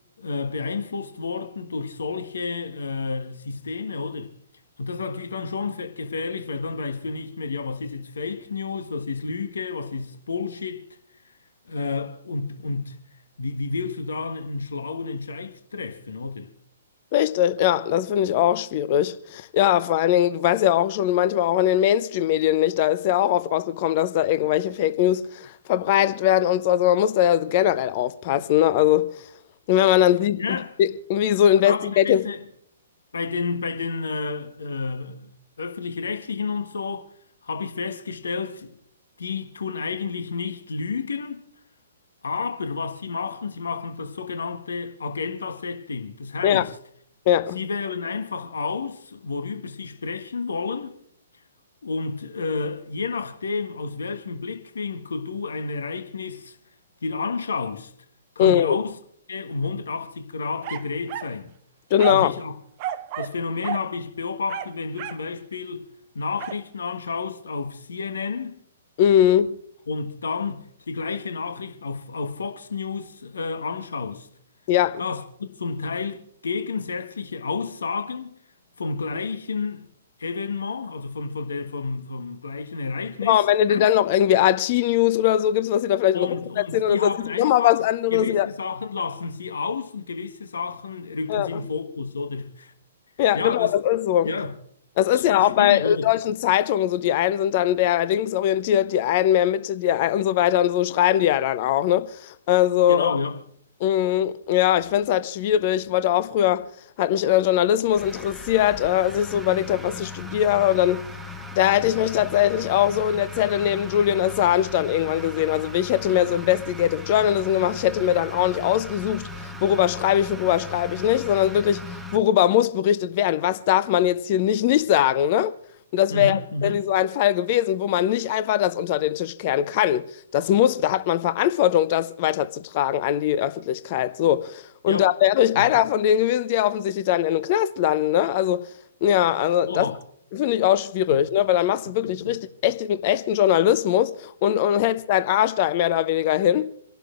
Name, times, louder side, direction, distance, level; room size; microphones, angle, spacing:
voice 1, 0.2-4.3 4.8-10.9 11.2-11.3 11.7-13.0 13.4-16.5 30.4-30.8 31.5-32.4 33.1-35.3 35.6-37.1 37.4-38.7 39.2-41.4 42.2-46.7 47.5-50.9 51.8-56.6 57.0-57.9 58.3-59.0 59.3-61.5 62.1-62.5 63.2-65.9 66.1-68.6 69.9-74.3 75.0-78.4 78.8-79.9 80.2-83.9 86.1-87.8 88.1-92.7 93.3-93.7 94.2-94.5 95.1-96.1 102.9-103.4 126.1-126.8 134.9-135.1 135.5-135.7 139.7-140.0 141.1-141.2 141.8-142.4, left 4 dB, 70° left, 1.3 m, -30 dB
voice 2, 17.1-29.1 29.7-32.2 46.4-46.7 47.3-47.6 58.4-58.8 61.9-62.3 69.0-69.6 74.7-75.0 83.3-86.3 86.7-88.5 91.3-91.6 93.2-94.3 95.0-103.2 103.8-106.7 107.0-111.0 111.6-125.5 125.9-130.1 130.3-138.6 139.0-139.9 140.3-146.7, left 11 dB, 40° left, 0.6 m, -21 dB
sound 1, 60.6-61.4 62.0-62.3 62.8-63.4 63.6-63.9 64.5-65.3 66.4-66.6, right 11 dB, 40° right, 0.7 m, -32 dB
sound 2, 107.9-122.2, left 2 dB, 5° right, 1.1 m, -38 dB
28.0 x 11.5 x 2.5 m
figure-of-eight pair, 120°, 0 cm